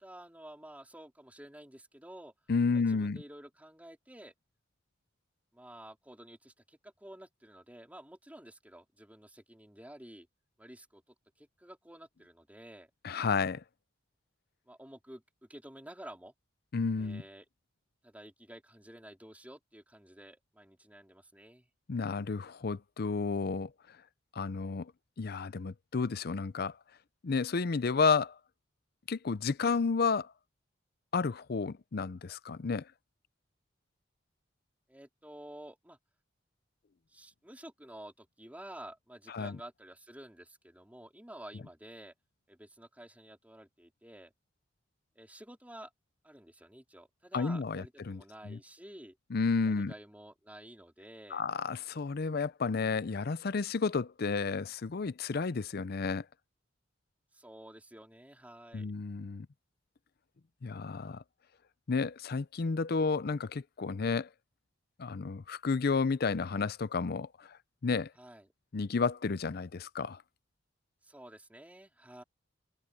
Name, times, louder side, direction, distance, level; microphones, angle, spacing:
voice 1, 0.0-2.3 2.7-4.3 5.5-10.3 10.6-11.0 11.4-12.9 14.7-16.3 17.0-17.4 18.0-21.7 34.9-36.0 37.1-42.1 42.5-44.3 45.2-45.9 46.2-49.2 49.6-51.4 57.3-58.9 68.2-68.5 71.0-72.2, right 1 dB, 10° right, 3.8 m, -51 dB
voice 2, 2.5-3.2 13.0-13.6 16.7-17.2 21.9-23.7 24.4-24.9 25.2-26.8 27.2-28.4 29.1-30.3 31.1-32.9 39.3-39.6 47.3-48.6 49.3-49.9 51.3-56.2 58.7-59.5 60.6-61.2 61.9-64.3 65.0-67.6 67.8-68.1 68.7-70.2, left 4 dB, 55° left, 0.5 m, -31 dB
head